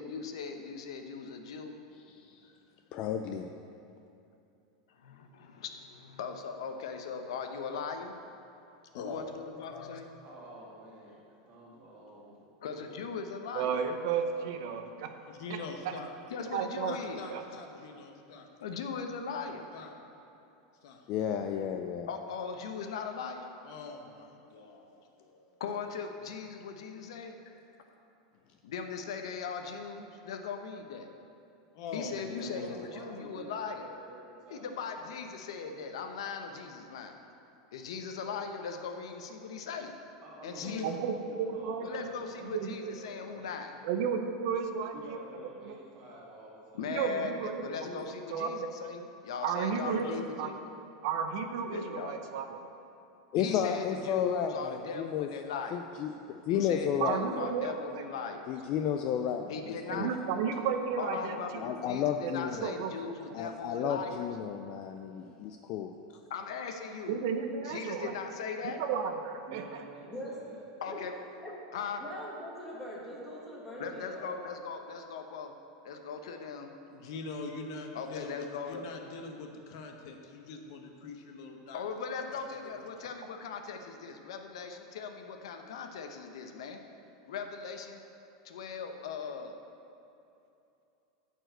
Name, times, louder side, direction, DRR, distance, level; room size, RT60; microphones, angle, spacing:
voice 1, 0.0-1.7 5.0-8.2 9.0-10.1 12.6-13.8 16.3-17.2 18.6-19.7 22.1-23.5 25.6-27.4 28.6-31.1 31.9-33.9 34.5-37.2 37.7-39.9 40.4-40.8 41.8-43.7 46.7-50.6 51.7-52.2 53.3-55.8 56.5-58.5 59.5-60.1 61.0-61.5 61.8-64.3 66.3-67.2 67.7-68.8 70.8-71.1 71.7-72.0 73.7-75.5 75.8-76.7 77.9-78.8 81.7-86.8 87.3-88.0 88.4-89.6, left 5 dB, 80° left, 5 dB, 0.9 m, -39 dB
voice 2, 2.1-2.4 2.9-3.5 21.1-22.1 53.3-57.2 58.5-60.1 61.6-62.9 63.3-65.9, left 8 dB, 30° left, 5 dB, 0.3 m, -32 dB
voice 3, 8.9-10.0 15.3-16.1 16.8-18.5 19.7-19.9 20.8-21.1 23.6-25.5 31.7-32.9 40.6-41.0 47.8-48.0 49.9-50.2 76.9-81.9 82.3-82.8, left 4 dB, 50° left, 3 dB, 0.9 m, -43 dB
voice 4, 10.2-12.9 32.2-35.1 40.2-40.9 41.3-43.4 44.9-47.0 69.5-70.6, right 2 dB, 30° right, -4 dB, 1.9 m, -50 dB
voice 5, 13.5-15.2 15.5-15.6 15.8-15.9 16.5-17.0 17.3-17.4 40.8-42.2 42.5-42.8 43.8-45.2 45.7-45.8 46.9-47.6 48.3-48.5 49.4-50.1 50.4-50.5 51.0-52.6 57.0-58.0 59.9-61.6 61.9-62.9 67.1-68.2 68.6-69.6, right 6 dB, 50° right, 6 dB, 0.6 m, -33 dB
voice 6, 72.0-74.3, equal, 5° left, -6 dB, 1.6 m, -42 dB
10.5 x 4.7 x 7.9 m, 2.8 s
supercardioid pair, 175°, 3 cm